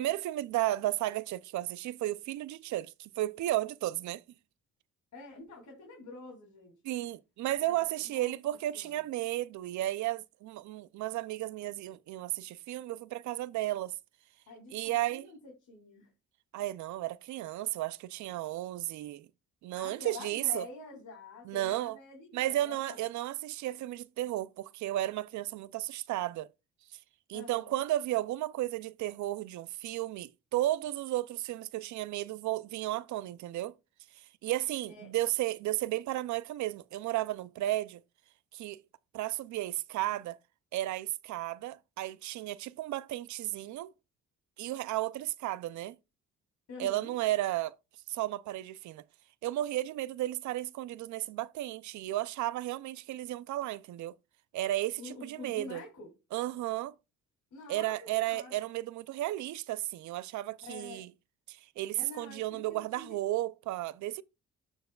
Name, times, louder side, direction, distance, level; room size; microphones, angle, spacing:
voice 1, 0.0-4.2 6.8-13.9 14.7-15.3 16.5-19.3 19.6-20.6 21.4-22.0 22.3-26.5 27.3-33.7 34.4-38.0 38.5-38.8 39.1-40.4 40.7-43.9 44.6-46.0 46.8-47.7 48.1-49.0 49.4-54.1 54.5-55.8 56.3-56.9 57.7-61.1 61.5-64.2, right 15 dB, 70° right, 0.5 m, -33 dB
voice 2, 5.1-6.8 7.6-8.3 8.7-8.9 14.5-14.8 15.1-16.1 19.7-23.0 27.3-27.8 34.8-35.1 46.7-47.1 55.0-56.1 57.5-58.6 60.6-61.0 62.0-63.2, left 3 dB, 65° left, 2.8 m, -47 dB
13.0 x 4.6 x 2.3 m
cardioid pair, 90°, 30 cm